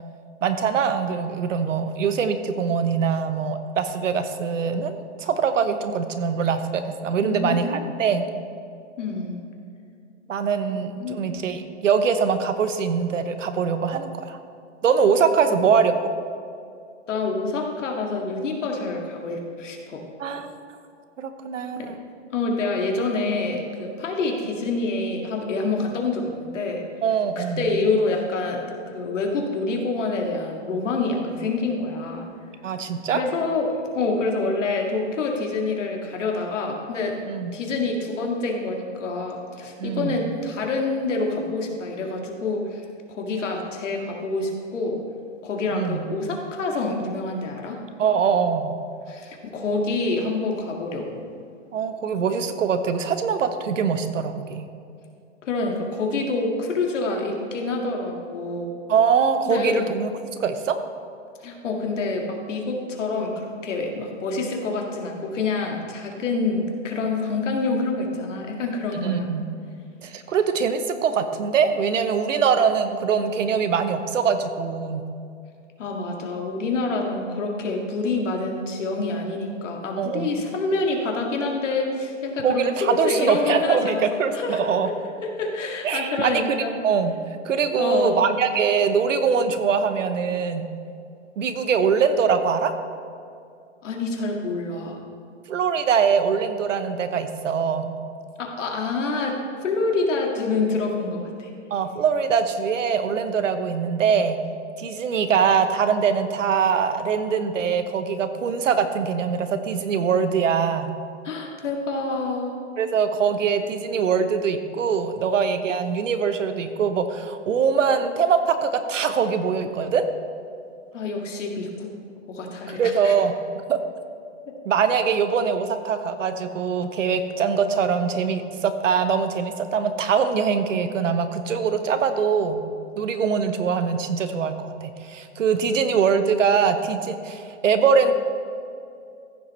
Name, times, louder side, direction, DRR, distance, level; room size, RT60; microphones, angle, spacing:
voice 1, 0.4-8.3 10.3-14.4 14.8-15.9 20.2-20.6 21.2-21.9 27.0-27.7 32.6-33.2 37.3-37.6 39.8-40.2 45.7-46.1 48.0-48.7 51.7-54.7 58.9-60.8 69.0-69.5 70.0-75.0 80.0-80.3 82.4-84.9 85.8-87.1 87.4-90.7 91.4-92.7 95.5-97.9 101.7-104.4 104.8-110.9 112.8-120.0 122.7-123.3 123.7-123.8 124.6-132.6 133.0-138.1, right 6 dB, 80° right, 9 dB, 1.1 m, -23 dB
voice 2, 7.2-8.2 9.0-9.4 11.0-11.3 15.5-15.7 17.1-20.0 21.8-21.9 22.3-26.8 27.4-32.2 33.1-33.7 33.9-37.1 37.5-42.8 43.1-45.0 45.4-47.8 49.1-51.2 55.5-58.7 59.5-59.8 61.4-69.3 75.8-84.6 85.2-86.7 87.8-88.2 93.8-95.0 98.4-99.3 99.6-101.5 111.2-112.5 120.9-121.9 122.3-123.1, left 3 dB, 75° left, 1 dB, 2.1 m, -27 dB
15.0 x 7.2 x 3.2 m, 2.4 s
hypercardioid pair, 145°, 37 cm